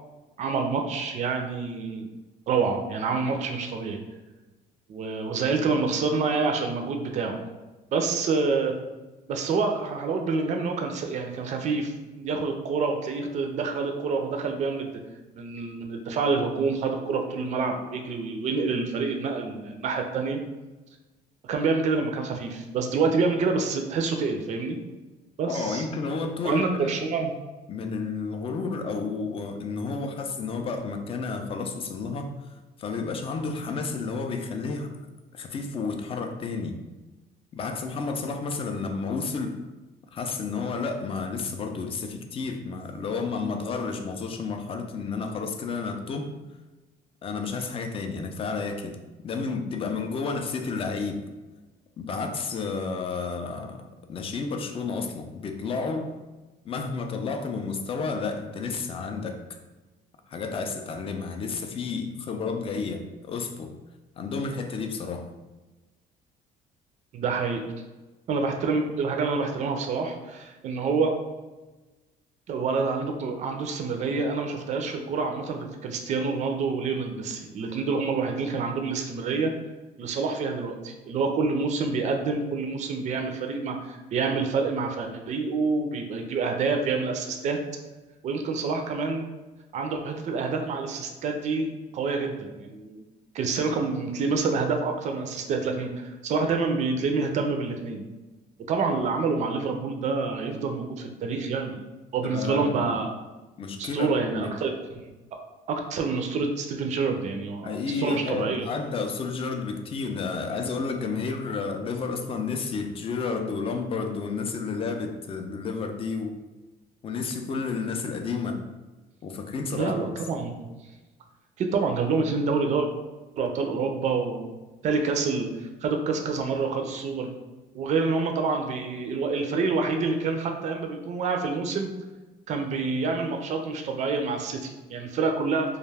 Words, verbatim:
عمل ماتش يعني روعة، يعني عمل ماتش مش طبيعي. و- وزعلت لما خسرنا يعني عشان المجهود بتاعه. بس بس هو هنقول بلينجهام ان هو كان س- يعني كان خفيف، ياخد الكوره وتلاقيه دخل الكوره ودخل بيها من الد- من من الدفاع للهجوم، خد الكوره بطول الملعب بيجري وينقل الفريق النقل الناحيه الثانيه. كان بيعمل كده لما كان خفيف، بس دلوقتي بيعمل كده بس تحسه تقل، فاهمني؟ اه بس يمكن هو وعندك تقل برشلونه. من الغرور او ان هو حس ان هو بقى في مكانه خلاص وصل لها، فمبيبقاش عنده الحماس اللي هو بيخليه خفيف ويتحرك تاني. بعكس محمد صلاح مثلا لما وصل حس ان هو لا، ما لسه برضه لسه في كتير، ما اللي هو ما ما اتغرش، ما وصلش لمرحله ان انا خلاص كده انا التوب، انا مش عايز حاجه تاني، انا كفايه عليا كده. ده من بتبقى من جوه نفسيه اللعيب. بعكس آه، ناشئين برشلونه اصلا بيطلعوا مهما طلعت من مستوى، لا انت لسه عندك حاجات عايز تتعلمها، لسه في خبرات جايه، اصبر. عندهم الحته دي بصراحه. ده حقيقي. انا بحترم الحاجه اللي انا بحترمها في صلاح، ان هو الولد عنده عنده استمراريه انا ما شفتهاش في الكوره عامه غير في كريستيانو رونالدو وليونيل ميسي. الاثنين دول هم الوحيدين اللي كان عندهم الاستمراريه اللي صلاح فيها دلوقتي، اللي هو كل موسم بيقدم، كل موسم بيعمل فريق مع بيعمل فرق مع فريقه، بيبقى يجيب اهداف يعمل اسيستات. ويمكن صلاح كمان عنده حته الاهداف مع الاسيستات دي قويه جدا يعني. كريستيانو كان بتلاقيه مثلا اهداف اكتر من اسيستات، لكن صلاح دايما بتلاقيه مهتم بالاثنين. وطبعا اللي عمله مع ليفربول ده هيفضل موجود في التاريخ يعني. هو بالنسبه لهم ده بقى مشكله اسطوره يعني، كبيره. اكتر اكتر من اسطوره ستيفن جيرارد يعني. هو اسطوره حقيقي مش طبيعيه. عدى أسطورة جيرارد بكتير. ده عايز أقول لك جماهير ليفر أصلا نسيت جيرارد ولامبرد والناس اللي لعبت الليفر دي و... ونسي كل الناس القديمة وفاكرين صلاح لا لا بس. طبعا. اكيد طبعا جاب لهم اتنين دوري دوري ابطال اوروبا، وتالي كاس ال... خدوا الكاس كذا مره وخدوا السوبر. وغير ان هم طبعا بي... الو- الفريق الوحيد اللي كان حتى لما بيكون واقع في الموسم كان بيعمل ماتشات مش طبيعيه مع السيتي، يعني الفرقه كلها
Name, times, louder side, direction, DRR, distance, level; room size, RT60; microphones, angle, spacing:
voice 1, 0.4-2.1 2.5-4.0 4.9-7.4 7.9-8.7 9.3-14.9 15.3-20.4 21.4-24.8 25.4-25.8 26.4-27.3 67.1-67.6 68.3-71.1 72.5-79.5 80.0-87.6 88.2-89.2 89.7-91.7 91.9-93.0 93.3-98.0 98.7-101.8 102.1-103.1 103.8-104.7 105.0-105.1 105.7-108.7 119.7-120.5 121.6-122.9 123.4-124.5 124.8-127.3 127.7-131.9 132.5-135.8, right 4 dB, 45° right, 4 dB, 0.4 m, -27 dB
voice 2, 25.5-26.9 27.7-32.5 32.8-34.9 35.3-36.8 37.5-39.6 40.1-46.3 47.2-49.0 49.2-51.2 52.0-56.1 56.6-59.4 60.3-63.7 64.2-65.3 102.3-102.9 103.6-104.5 107.6-116.4 117.0-118.6 119.2-119.9, left 4 dB, 35° left, 5 dB, 0.4 m, -31 dB
2.3 x 2.2 x 3.2 m, 1.2 s
cardioid pair, 110°, 17 cm